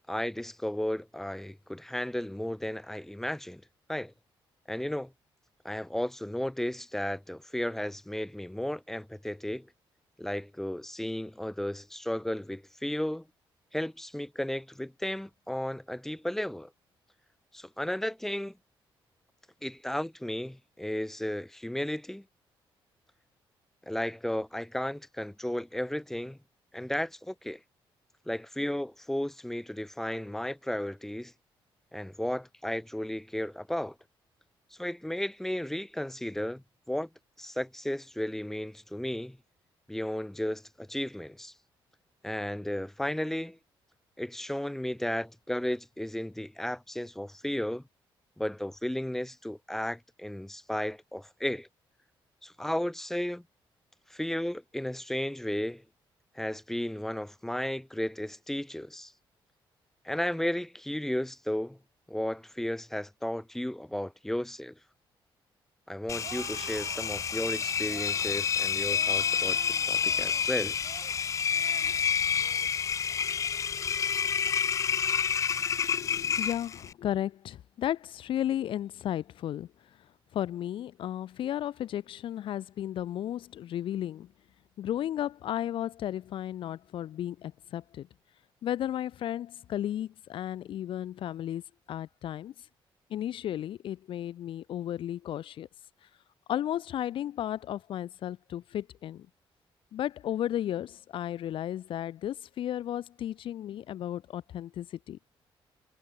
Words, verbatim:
I discovered I could handle more than I imagined, right? And you know, I have also noticed that uh, fear has made me more empathetic, like uh, seeing others struggle with fear helps me connect with them on a deeper level. So, another thing it taught me is uh, humility, like uh, I can't control everything, and that's okay. Like fear forced me to define my priorities and what I truly care about. So it made me reconsider what success really means to me beyond just achievements. And uh, finally, it's shown me that courage isn't the absence of fear, but the willingness to act in spite of it. So I would say fear, in a strange way, has been one of my greatest teachers. And I'm very curious, though, what fears has taught you about yourself. I want you to share some of your experiences and your thoughts about this topic as well. Yeah, correct. That's really insightful. For me, uh, fear of rejection has been the most revealing. Growing up, I was terrified not for being accepted, whether my friends, colleagues, and even families at times. Initially, it made me overly cautious, almost hiding part of myself to fit in. But over the years, I realized that this fear was teaching me about authenticity.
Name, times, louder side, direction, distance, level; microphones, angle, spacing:
voice 1, 0.1-3.6 3.9-4.1 4.7-5.1 5.6-9.7 10.2-13.2 13.7-16.7 17.5-18.5 19.6-22.2 23.9-26.4 26.7-27.6 28.3-31.3 31.9-33.9 34.8-37.1 37.4-39.4 39.9-41.5 42.2-43.6 44.2-47.8 48.4-51.7 52.4-53.4 54.1-55.8 56.3-59.1 60.0-61.8 62.1-64.7 65.9-70.8, left 1 dB, 5° left, 1.1 m, -34 dB
Engine, 66.1-76.9, left 7 dB, 35° left, 0.4 m, -29 dB
sound 1, 66.2-67.1 67.9-68.4 68.9-70.4 70.8-71.2 71.5-72.0 72.4-72.7, right 12 dB, 80° right, 3.6 m, -48 dB
voice 2, 75.7-79.7 80.3-84.3 84.8-88.1 88.6-91.6 91.9-92.5 93.1-95.7 96.5-99.3 99.9-105.2, left 11 dB, 65° left, 0.9 m, -34 dB
cardioid pair, 150°, 9 cm